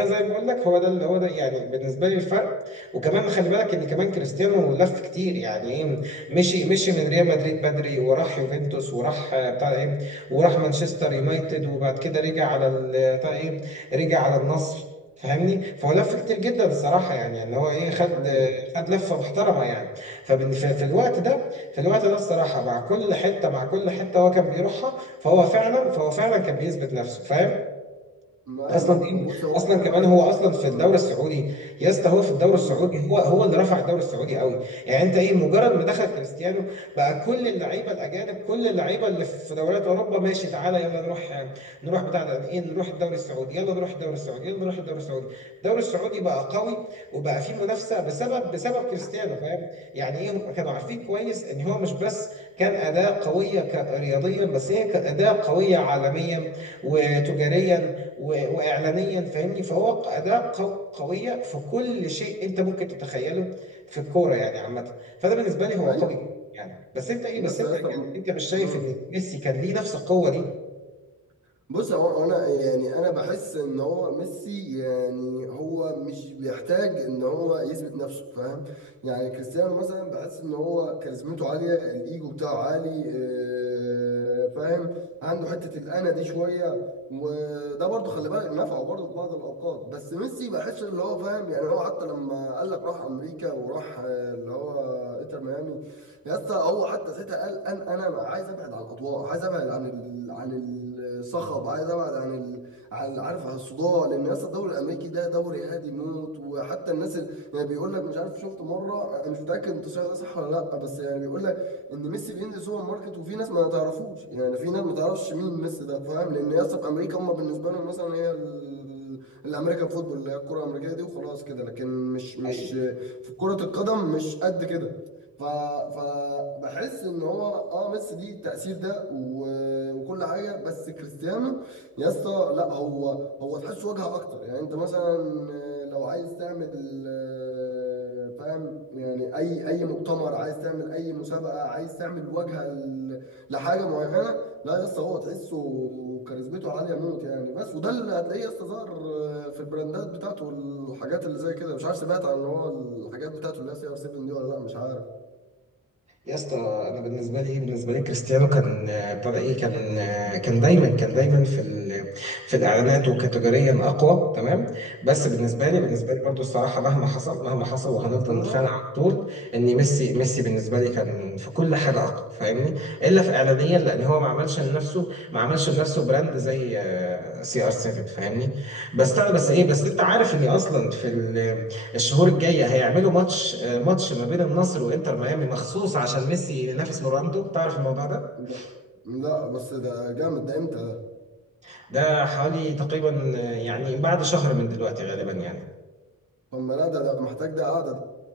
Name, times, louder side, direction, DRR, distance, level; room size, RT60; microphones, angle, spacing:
voice 1, 0.0-14.8 15.2-27.6 28.7-66.2 66.5-67.8 68.3-70.5 122.4-122.7 156.3-188.2 188.5-188.7 191.6-195.6, equal, 20° right, 0 dB, 2.2 m, -23 dB
voice 2, 18.1-18.5 20.9-21.0 28.5-29.6 29.9-30.1 30.6-30.9 32.5-32.8 65.8-66.1 67.4-68.1 68.6-68.8 71.7-95.8 96.2-125.0 125.4-155.1 165.7-165.9 168.3-168.6 179.4-179.9 188.4-188.7 189.0-191.0 196.5-198.0, right 1 dB, 60° right, 0 dB, 3.0 m, -28 dB
23.0 x 20.0 x 2.8 m, 1.3 s
wide cardioid pair, 170°, 35 cm